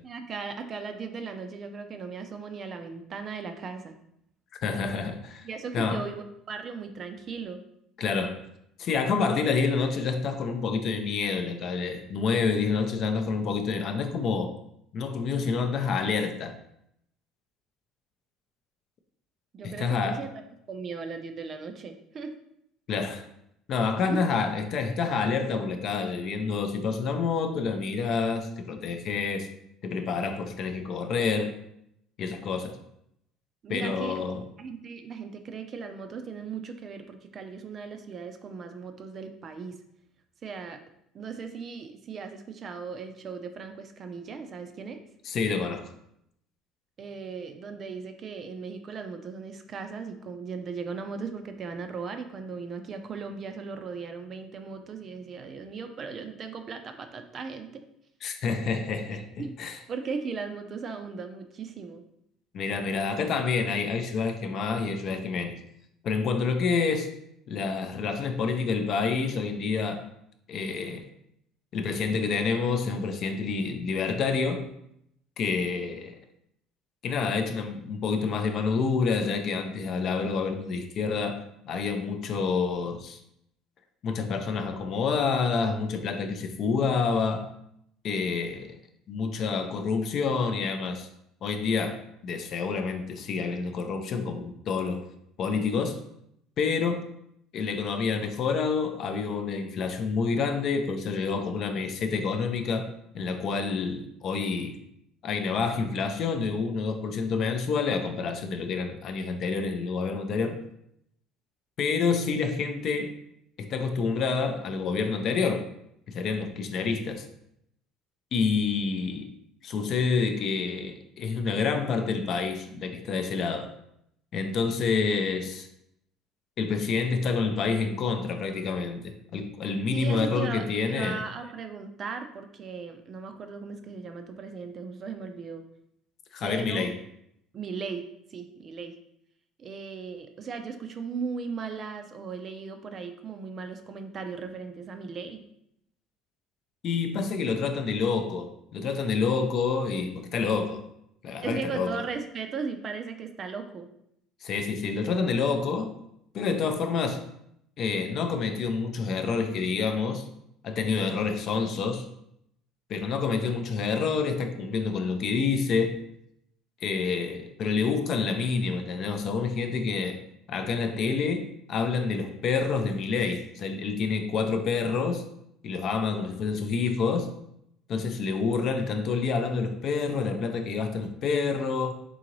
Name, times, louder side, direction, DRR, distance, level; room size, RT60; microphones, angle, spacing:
voice 1, 0.0-4.0 5.4-7.6 19.5-22.3 24.0-24.2 33.6-34.2 34.6-39.8 40.4-40.8 41.1-45.0 47.0-57.8 59.1-59.5 59.9-62.0 129.9-135.6 136.4-136.9 137.5-138.0 138.3-139.0 139.6-145.4 151.4-153.9, right 5 dB, 35° right, 7 dB, 0.4 m, -37 dB
voice 2, 4.6-5.5 5.7-6.0 8.0-8.4 8.8-14.5 14.9-16.6 19.6-20.2 22.9-23.2 23.7-29.5 29.8-31.5 32.2-32.8 33.7-34.4 45.2-45.9 58.2-59.2 59.6-59.8 62.5-65.6 66.0-67.1 67.5-70.1 70.5-71.1 71.7-74.7 75.4-76.1 77.0-83.2 84.0-87.5 88.0-88.7 89.1-91.1 91.4-95.0 95.4-96.0 96.6-97.1 97.5-104.8 105.2-110.6 111.8-113.2 113.6-115.7 116.1-117.3 118.3-119.3 119.6-123.7 124.3-125.7 126.6-131.2 136.3-137.0 146.8-150.8 151.2-151.9 154.4-155.9 156.3-157.2 157.8-160.3 160.6-162.1 162.9-166.0 166.8-170.2 170.5-175.3 175.6-177.3 177.9-181.9, left 5 dB, 45° left, 7 dB, 0.4 m, -28 dB
3.9 x 3.7 x 3.0 m, 0.76 s
cardioid pair, 140°, 0 cm